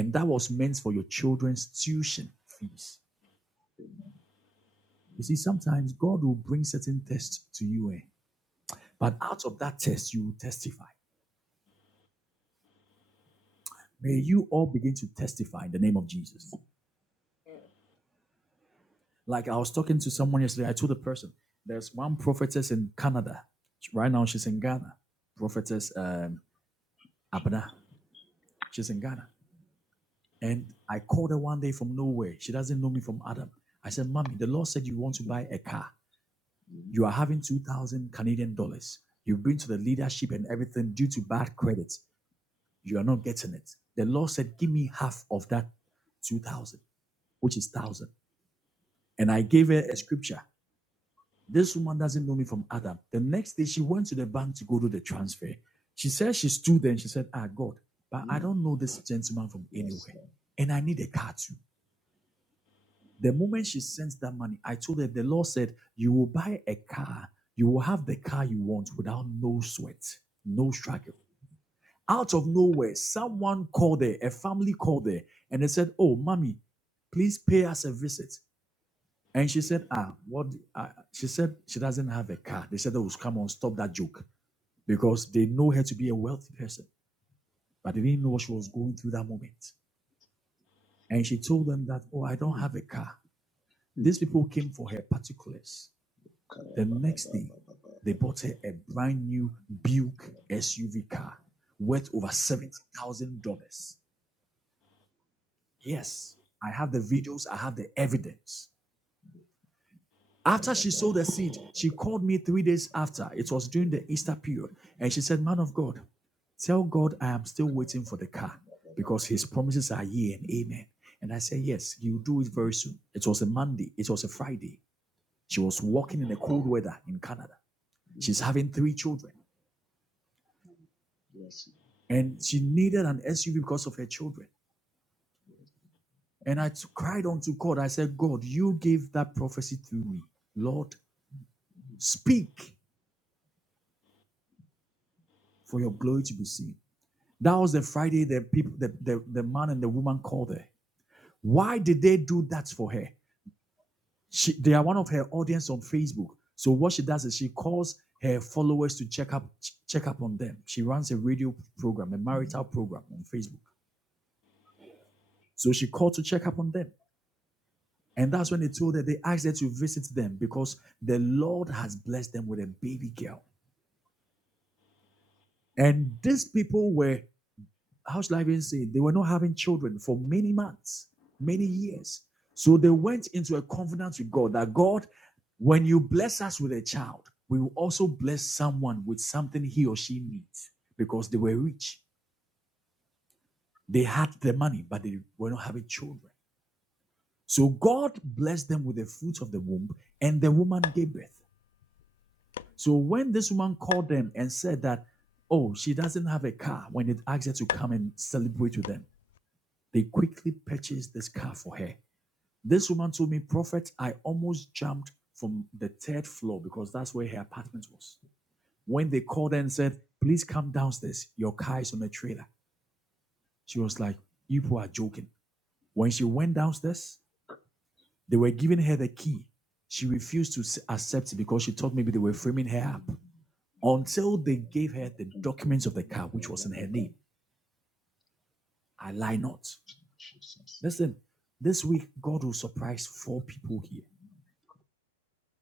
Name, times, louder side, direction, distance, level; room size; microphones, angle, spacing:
voice 1, 0.0-2.3 2.6-3.0 5.2-8.0 8.7-10.9 14.0-16.2 19.3-21.3 21.7-23.4 23.9-24.9 25.4-26.4 27.3-27.7 28.8-29.3 30.4-33.5 33.8-35.9 36.9-39.0 39.3-42.0 42.8-43.6 44.0-45.6 46.2-46.7 47.4-48.1 49.2-50.4 51.5-55.5 56.0-57.7 58.1-60.0 60.6-61.5 63.2-65.7 66.0-67.3 67.6-70.2 70.4-71.0 72.1-75.2 75.5-76.5 77.1-78.3 79.3-84.2 84.9-86.8 87.8-89.7 91.1-93.1 94.0-95.9 96.8-97.5 98.0-101.4 101.8-102.7 102.9-103.9 105.8-106.3 106.6-108.7 110.4-114.7 115.0-116.0 116.6-118.6 119.0-120.8 121.2-124.8 125.5-127.5 128.2-129.3 132.1-134.5 136.5-140.2 140.6-140.9 141.3-141.4 142.0-142.7 145.7-146.7 147.4-150.6 151.4-153.1 154.3-156.3 156.6-157.9 158.2-163.6 164.8-165.0 165.6-166.9 168.2-170.7 171.0-173.4 175.8-177.2 178.1-181.0 181.4-182.2 182.6-185.3 185.6-187.2 187.5-190.4 191.0-192.0 193.9-196.2 197.5-199.9 200.2-201.3 202.8-205.0 205.5-209.0 209.9-211.9 212.6-215.0 215.4-218.1 218.9-219.9 220.2-222.4 223.7-224.1 224.5-225.3 226.0-227.1 228.3-229.4 229.9-233.2 233.8-237.1 239.0-239.8 240.8-241.1 241.6-243.8, right 2 dB, 10° right, 0.7 m, -29 dB
voice 2, 3.8-4.2 5.1-5.4 7.0-7.3 27.0-27.1 27.3-27.6 28.1-28.2 35.2-35.4 36.7-37.0 58.2-58.5 59.7-60.3 92.4-92.7 94.0-94.1 96.5-98.2 99.8-99.9 100.2-100.4 107.2-107.3 109.2-109.4 117.7-117.9 118.5-119.1 128.1-128.4 131.3-131.7 135.5-135.6 136.4-136.5 141.7-142.0 149.0-149.2 232.2-232.4 232.9-233.4 233.8-234.1 234.7-237.1 240.2-240.8 243.8-244.0, left 3 dB, 10° left, 1.7 m, -45 dB
voice 3, 4.5-5.3 11.7-12.1 12.6-13.8 17.5-17.8 29.1-29.3 30.3-31.0 51.3-51.6 62.7-63.2 79.3-79.4 90.7-91.2 96.7-96.8 103.4-103.5 104.8-105.0 105.8-106.4 110.1-110.5 131.8-132.1 145.3-145.8 164.4-165.5 168.1-168.2 174.8-175.5 181.2-181.5 182.5-182.7, left 6 dB, 30° left, 1.9 m, -63 dB
sound 1, 200.1-209.4, left 10 dB, 65° left, 0.5 m, -41 dB
7.4 x 6.8 x 6.8 m
hypercardioid pair, 105°, 0 cm